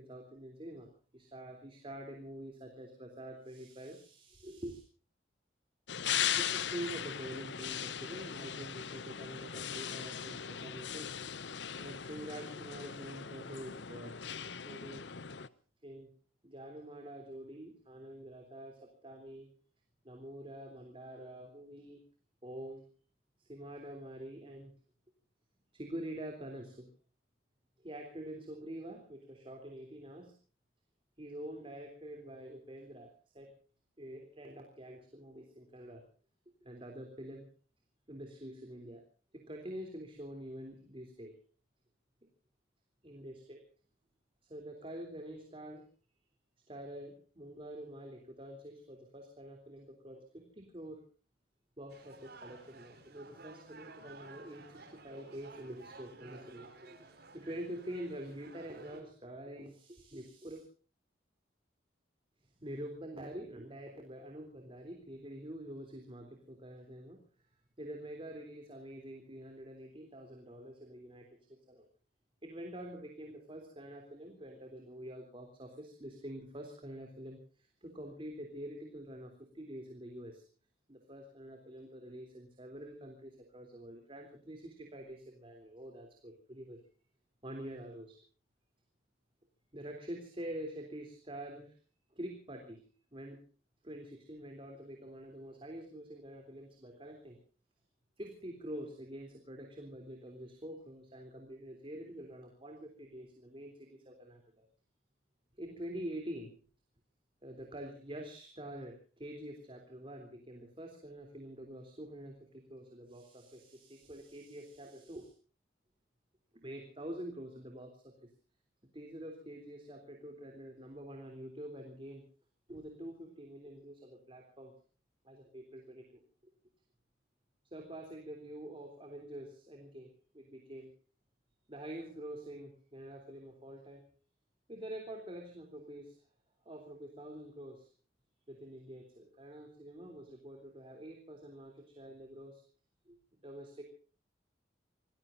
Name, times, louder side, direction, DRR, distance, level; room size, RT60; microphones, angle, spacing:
voice 1, 0.0-4.8 6.3-11.1 11.8-14.2 14.6-15.0 15.8-16.1 16.4-19.5 20.1-22.0 22.4-22.8 23.4-24.7 25.7-26.9 27.8-30.4 31.2-33.5 34.0-36.0 36.6-37.5 38.1-39.0 39.3-41.3 43.0-43.6 44.4-45.9 46.7-51.0 51.8-57.0 57.3-60.6 62.4-67.2 67.8-71.9 72.4-80.4 80.9-86.8 87.4-88.2 89.7-91.8 92.1-92.8 93.1-93.4 93.8-97.4 98.2-104.4 105.6-106.6 107.4-115.3 116.5-118.3 118.9-122.2 122.7-124.7 125.2-126.5 127.6-130.9 131.7-134.1 134.7-136.2 136.7-137.9 138.5-142.6 143.1-143.8, right 1 dB, 30° right, 3 dB, 3.4 m, -46 dB
sound 1, 5.9-15.5, left 8 dB, 65° left, 0.8 m, -39 dB
sound 2, 51.9-59.0, right 3 dB, 55° right, 5.4 m, -54 dB
27.5 x 20.0 x 2.6 m, 0.40 s
head